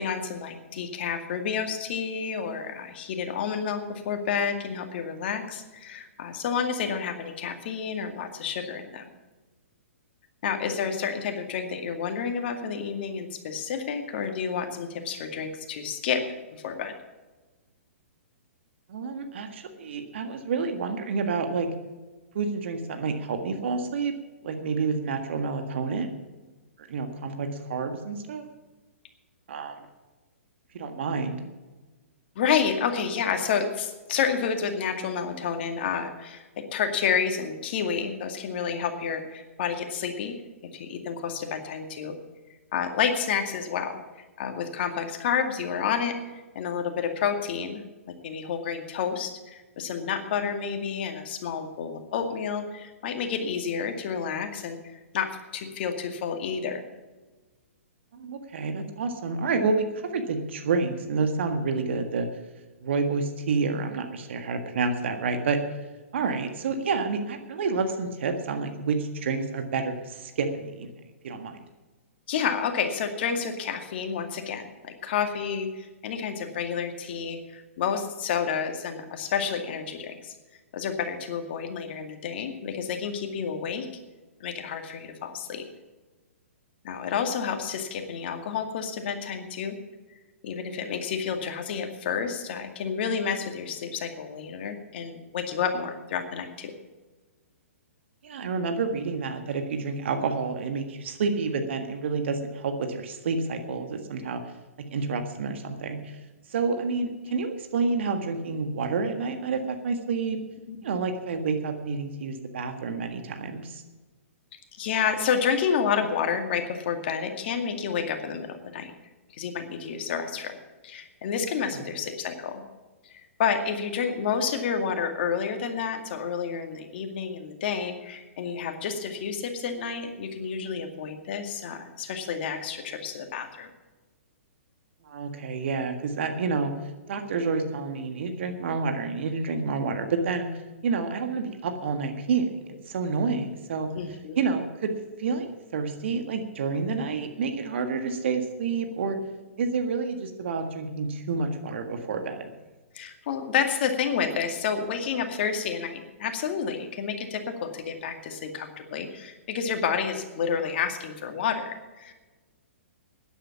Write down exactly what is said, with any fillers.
on some like decaf Rooibos tea or uh, heated almond milk before bed can help you relax, uh, so long as they don't have any caffeine or lots of sugar in them. Now, is there a certain type of drink that you're wondering about for the evening in specific, or do you want some tips for drinks to skip before bed? Um, actually, I was really wondering about like foods and drinks that might help me fall asleep, like maybe with natural melatonin or, you know, complex carbs and stuff. Um, if you don't mind. Right. Okay. Yeah. So it's certain foods with natural melatonin, uh, like tart cherries and kiwi, those can really help your body get sleepy if you eat them close to bedtime too. Uh, light snacks as well. Uh, with complex carbs, you are on it, and a little bit of protein, like maybe whole grain toast with some nut butter maybe, and a small bowl of oatmeal might make it easier to relax and not to feel too full either. Oh, okay, that's awesome. All right, well, we covered the drinks, and those sound really good. The rooibos tea, or I'm not sure how to pronounce that right, but all right. So yeah, I mean, I'd really love some tips on like which drinks are better to skip in the evening, if you don't mind. Yeah, okay, so drinks with caffeine, once again, like coffee, any kinds of regular tea, most sodas, and especially energy drinks. Those are better to avoid later in the day because they can keep you awake and make it hard for you to fall asleep. Now, it also helps to skip any alcohol close to bedtime too. Even if it makes you feel drowsy at first, uh, it can really mess with your sleep cycle later and wake you up more throughout the night too. Yeah, I remember reading that that if you drink alcohol, it makes you sleepy, but then it really doesn't help with your sleep cycles. It somehow like interrupts them or something. So, I mean, can you explain how drinking water at night might affect my sleep? You know, like if I wake up needing to use the bathroom many times. Yeah, so drinking a lot of water right before bed, it can make you wake up in the middle of the night because you might need to use the restroom. And this can mess with your sleep cycle. But if you drink most of your water earlier than that, so earlier in the evening and the day, and you have just a few sips at night, you can usually avoid this, uh, especially the extra trips to the bathroom. Okay, yeah, because that, you know, doctors are always telling me you need to drink more water, you need to drink more water. But then, you know, I don't want to be up all night peeing. It's so annoying. So, you Mhm. know, could feeling thirsty like during the night make it harder to stay asleep, or is it really just about drinking too much water before bed? Well, that's the thing with this. So, waking up thirsty at night, absolutely, it can make it difficult to get back to sleep comfortably because your body is literally asking for water.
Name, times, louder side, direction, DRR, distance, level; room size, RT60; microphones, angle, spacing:
voice 1, 0.0-9.1 10.4-16.2 16.5-16.9 32.4-36.4 36.7-40.4 40.7-42.2 42.7-44.0 44.4-46.2 46.5-47.8 48.2-54.8 55.1-56.8 72.3-80.3 80.7-83.9 84.4-85.6 86.8-89.8 90.4-96.7 107.2-107.4 110.7-110.8 114.8-118.9 119.3-120.6 120.8-122.6 123.0-133.7 143.9-144.4 152.9-162.1, left 7 dB, 50° left, 5 dB, 2.1 m, -30 dB
voice 2, 18.9-21.7 22.3-24.1 24.4-26.1 26.8-28.4 29.5-29.7 30.7-31.4 58.1-59.8 60.1-62.3 62.8-65.6 66.1-70.9 71.2-71.6 98.2-104.4 104.9-106.2 106.5-110.4 110.8-113.8 121.7-121.8 135.0-136.7 137.1-140.5 140.8-143.9 144.3-144.9 145.2-149.2 149.6-152.5, right 4 dB, 55° right, 6 dB, 1.7 m, -29 dB
12.5 x 10.0 x 7.2 m, 1.2 s
figure-of-eight pair, 120°, 7 cm